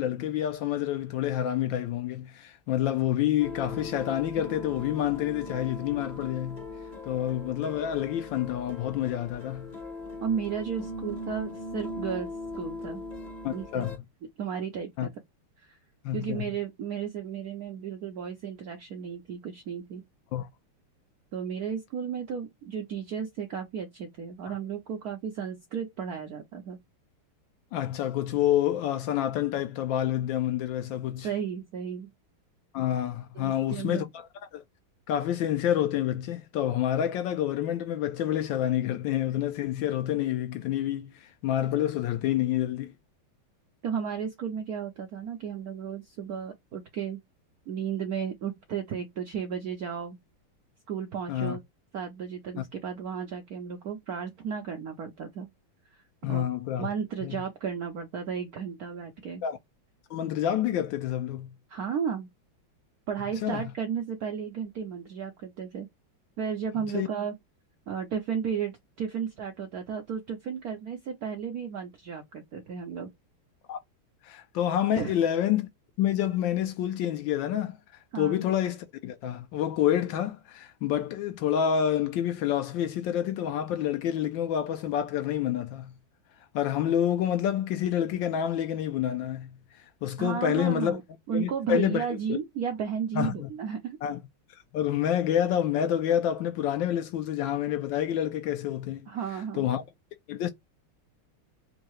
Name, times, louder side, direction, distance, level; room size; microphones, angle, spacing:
voice 1, 0.0-6.7 7.0-9.7 13.4-13.9 15.0-15.1 16.0-16.4 20.3-20.5 27.7-31.3 32.7-34.3 34.5-34.6 35.1-42.9 51.3-51.6 52.6-52.7 56.2-56.9 57.2-57.4 59.4-59.6 60.1-61.5 63.4-63.6 66.9-67.1 73.7-73.8 74.2-75.7 76.0-77.8 78.2-85.9 86.5-89.5 90.0-91.0 91.3-92.4 93.1-93.5 94.0-94.2 94.7-99.1 99.6-99.8 100.3-100.5, left 11 dB, 70° left, 1.2 m, -28 dB
sound 1, 3.4-14.0, left 1 dB, 30° left, 0.8 m, -40 dB
voice 2, 10.2-12.3 12.6-13.0 13.5-13.9 14.4-15.1 15.6-15.8 16.1-20.0 21.3-26.8 31.2-32.1 33.3-34.0 43.8-47.2 47.7-50.2 50.9-51.6 51.9-55.5 56.3-56.5 56.8-59.4 61.7-62.3 63.1-65.9 66.4-67.3 67.9-73.1 75.0-75.2 78.1-78.5 90.2-91.0 91.3-94.0 99.1-99.7, right 7 dB, 75° right, 0.8 m, -34 dB
3.8 x 2.7 x 3.0 m
omnidirectional pair, 2.3 m